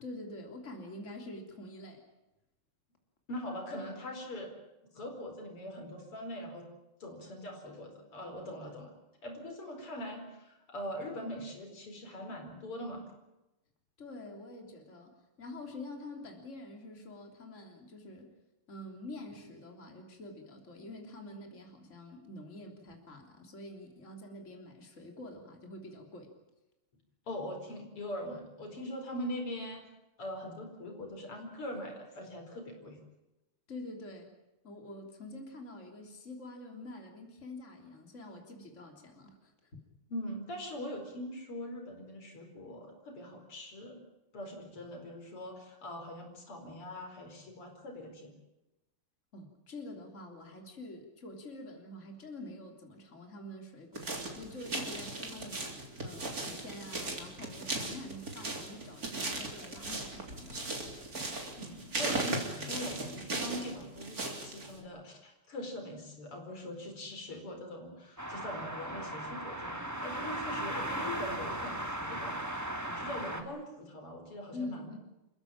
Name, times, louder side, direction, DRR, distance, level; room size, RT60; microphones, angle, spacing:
voice 1, 0.0-2.0 14.0-18.3 18.7-26.3 33.7-34.3 34.6-39.5 49.3-55.7 56.0-60.6 74.5-75.0, left 2 dB, 30° left, 3 dB, 3.8 m, -46 dB
voice 2, 3.3-4.5 4.9-6.7 7.0-8.9 9.2-13.0 27.3-29.9 30.2-33.0 40.1-44.0 44.3-48.3 61.5-75.0, left 1 dB, 85° left, 3 dB, 5.6 m, -42 dB
sound 1, 53.9-64.8, right 2 dB, 40° right, 4.0 m, -38 dB
Highway Regular traffic (medium distance), 68.2-73.4, right 1 dB, 10° right, 2.2 m, -37 dB
28.0 x 15.5 x 8.8 m, 0.97 s
omnidirectional pair, 2.4 m